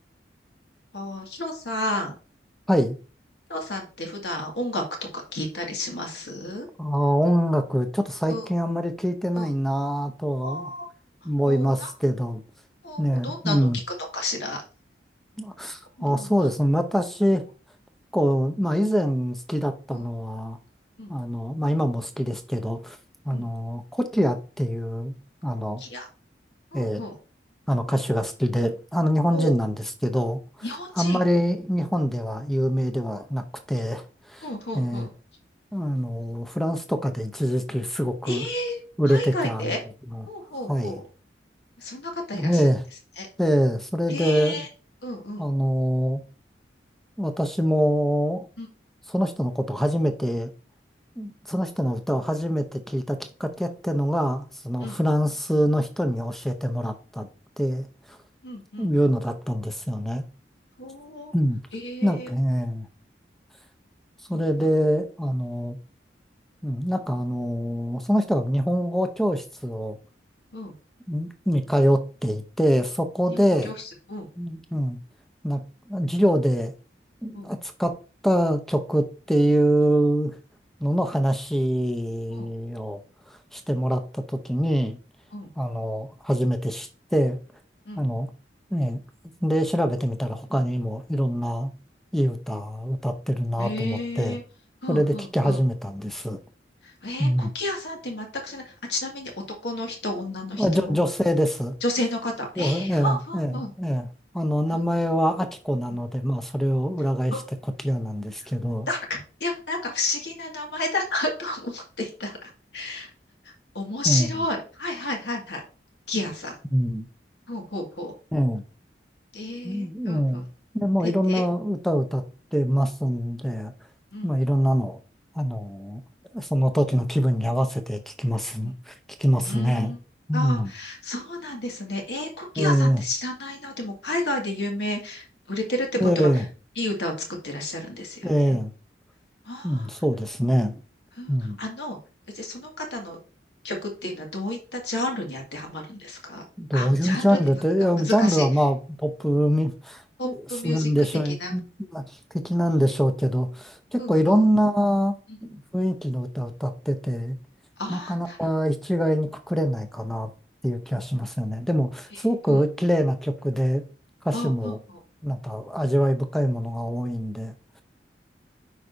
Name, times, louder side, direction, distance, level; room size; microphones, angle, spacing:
voice 1, 0.9-2.1 3.5-6.7 8.3-8.5 9.3-9.5 10.4-10.9 11.2-11.9 12.8-13.6 13.9-14.6 16.0-16.5 19.9-20.0 21.0-21.2 23.3-23.5 25.8-26.1 26.7-27.2 29.3-29.5 30.6-31.2 34.4-35.1 38.2-38.8 39.1-39.8 40.3-41.0 41.8-42.6 43.2-43.3 44.1-44.7 45.0-45.5 48.6-48.7 54.8-55.0 58.4-59.0 60.8-61.3 61.7-62.3 64.3-64.7 70.5-70.7 73.3-74.3 77.3-77.5 82.3-82.5 85.3-85.5 87.9-88.1 93.6-94.4 94.8-95.6 96.8-99.3 99.6-101.0 101.8-103.7 104.7-104.8 107.3-107.4 108.4-108.5 108.9-113.1 113.7-115.6 116.1-116.6 117.5-118.1 119.3-120.4 121.0-121.4 124.1-124.3 128.6-128.7 129.4-130.0 130.3-136.4 136.8-138.6 139.5-139.9 141.2-142.0 142.3-143.2 143.6-146.4 146.7-147.4 147.9-148.4 150.2-150.9 151.4-151.5 154.0-154.4 155.3-155.4 157.8-158.4 162.1-162.2 162.5-162.6 164.3-164.7, left 1 dB, 75° left, 2.0 m, -32 dB
voice 2, 6.8-10.7 11.2-12.4 13.0-13.8 15.4-17.4 18.1-20.6 21.1-23.0 23.3-25.1 25.4-25.8 26.7-27.0 27.7-29.7 30.0-30.4 31.0-34.0 34.3-34.5 34.7-35.1 35.7-38.5 39.0-39.7 40.1-40.2 40.7-41.0 42.3-42.8 43.4-44.7 45.4-46.2 47.2-48.5 49.1-50.5 51.2-57.3 57.6-57.9 58.8-60.2 61.3-61.6 62.0-62.9 64.3-65.8 66.6-70.0 71.1-73.7 74.4-75.0 75.4-75.6 75.9-76.7 77.2-77.9 78.2-80.3 80.8-83.0 83.5-85.0 85.6-87.4 88.0-88.3 88.7-89.0 89.4-91.7 92.1-94.4 94.9-96.4 97.2-97.5 100.6-101.7 102.6-104.1 104.3-107.3 107.8-108.9 114.1-114.3 116.7-117.1 118.3-118.6 119.6-120.4 120.7-122.2 122.5-123.7 124.2-125.0 125.4-126.0 126.3-128.9 129.2-129.9 130.3-130.7 132.6-133.0 136.0-136.4 138.2-138.7 139.6-140.8 141.3-141.6 146.6-150.4 150.6-151.6 151.9-152.0 152.3-157.4 157.9-160.3 160.6-163.8 164.2-164.8 165.2-167.5, equal, ahead, 0.6 m, -24 dB
9.2 x 4.9 x 2.6 m
head